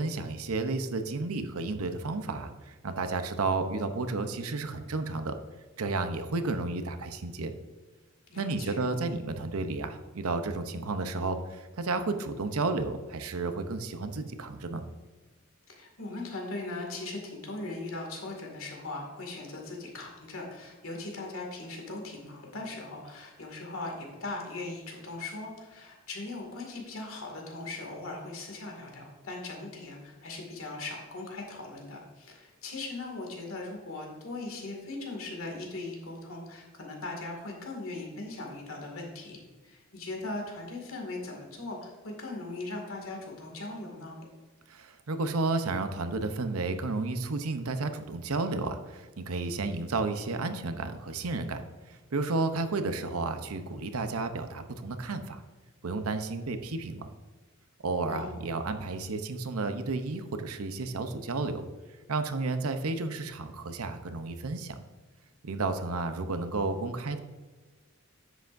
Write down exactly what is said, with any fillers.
分享一些类似的经历和应对的方法，让大家知道遇到波折其实是很正常的，这样也会更容易打开心结。那你觉得在你们团队里啊，遇到这种情况的时候，大家会主动交流，还是会更喜欢自己扛着呢？我们团队呢，其实挺多人遇到挫折的时候啊，会选择自己扛着，尤其大家平时都挺忙的时候，有时候啊也不大愿意主动说。只有关系比较好的同事，偶尔会私下聊聊，但整体啊还是比较少公开讨论的。其实呢，我觉得如果多一些非正式的一对一沟通，可能大家会更愿意分享遇到的问题。你觉得团队氛围怎么做会更容易让大家主动交流呢？如果说想让团队的氛围更容易促进大家主动交流啊，你可以先营造一些安全感和信任感。比如说开会的时候啊，去鼓励大家表达不同的看法，不用担心被批评了。偶尔啊，也要安排一些轻松的一对一或者是一些小组交流，让成员在非正式场合下更容易分享。领导层啊，如果能够公开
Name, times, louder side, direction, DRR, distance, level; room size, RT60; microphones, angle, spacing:
voice 1, 0.0-5.4 5.8-7.5 8.4-14.8 44.7-55.4 55.8-57.1 57.8-61.6 62.1-64.8 65.4-67.2, right 3 dB, 85° right, 8 dB, 0.7 m, -32 dB
voice 2, 8.3-8.8 15.7-44.2 58.1-58.4, left 2 dB, 75° left, 1 dB, 2.2 m, -39 dB
10.0 x 8.0 x 2.6 m, 1.3 s
head